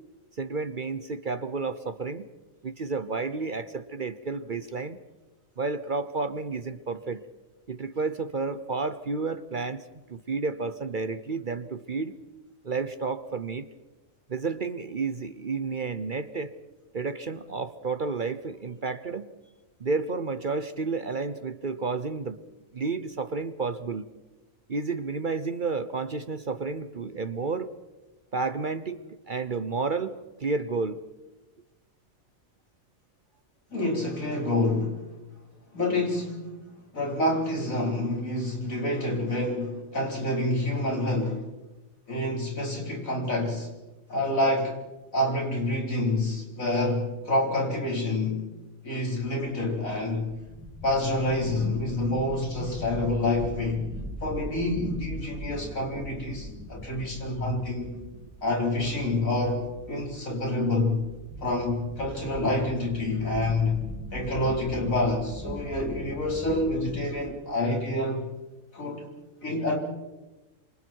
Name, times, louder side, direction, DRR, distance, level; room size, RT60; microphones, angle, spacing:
voice 1, 0.4-2.2 2.6-5.0 5.6-7.2 7.7-12.1 12.6-13.7 14.3-16.5 16.9-19.3 19.8-22.4 22.7-24.1 24.7-27.7 28.3-29.0 29.3-31.0, right 4 dB, 45° right, 12 dB, 0.9 m, -31 dB
voice 2, 33.7-35.1 35.7-36.6 36.9-41.5 42.1-43.7 44.1-44.7 45.1-48.4 48.8-50.3 50.8-53.8 54.2-58.0 58.4-61.0 61.4-63.8 64.1-68.3 68.7-69.0 69.4-69.8, left 1 dB, 80° left, -1 dB, 5.2 m, -27 dB
sound 1, 50.3-67.3, equal, 5° right, 2.5 m, -41 dB
28.0 x 26.5 x 4.7 m, 1.1 s
omnidirectional pair, 1.4 m